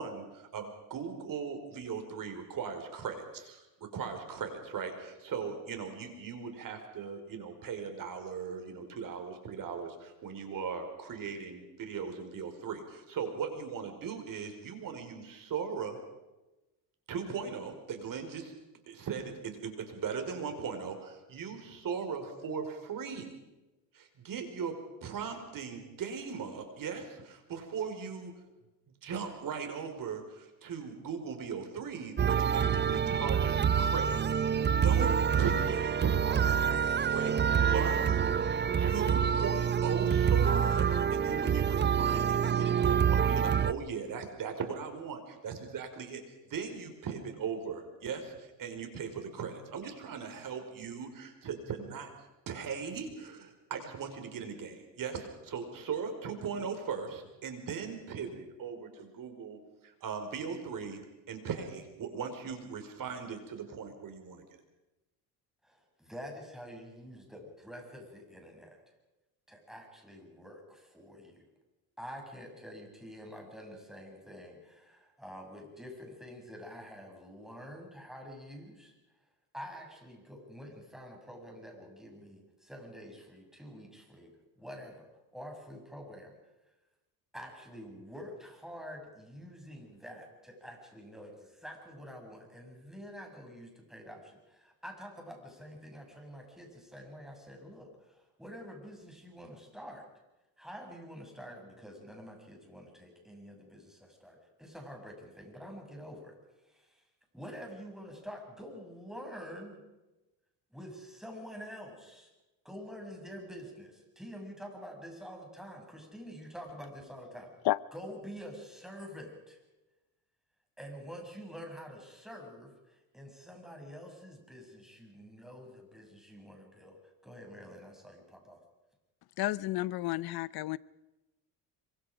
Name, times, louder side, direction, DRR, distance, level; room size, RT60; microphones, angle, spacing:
voice 1, 0.0-16.0 17.1-18.5 18.9-23.3 23.9-28.3 29.0-38.5 38.8-46.2 46.5-52.1 52.5-61.0 61.3-64.4, right 6 dB, 50° right, 6 dB, 5.2 m, -39 dB
sound 1, 32.2-43.7, right 7 dB, 25° right, 0.7 m, -27 dB
voice 2, 65.6-68.8 69.5-71.4 72.0-78.9 79.5-84.3 84.6-86.4 87.3-100.1 100.6-106.4 106.6-107.0 107.3-109.8 110.7-112.3 112.6-117.5 117.9-119.6 120.8-128.6, equal, ahead, 1 dB, 7.6 m, -47 dB
voice 3, 129.4-130.8, left 16 dB, 60° left, 19 dB, 0.8 m, -31 dB
26.0 x 24.5 x 5.1 m, 1.0 s
cardioid pair, 105°, 41 cm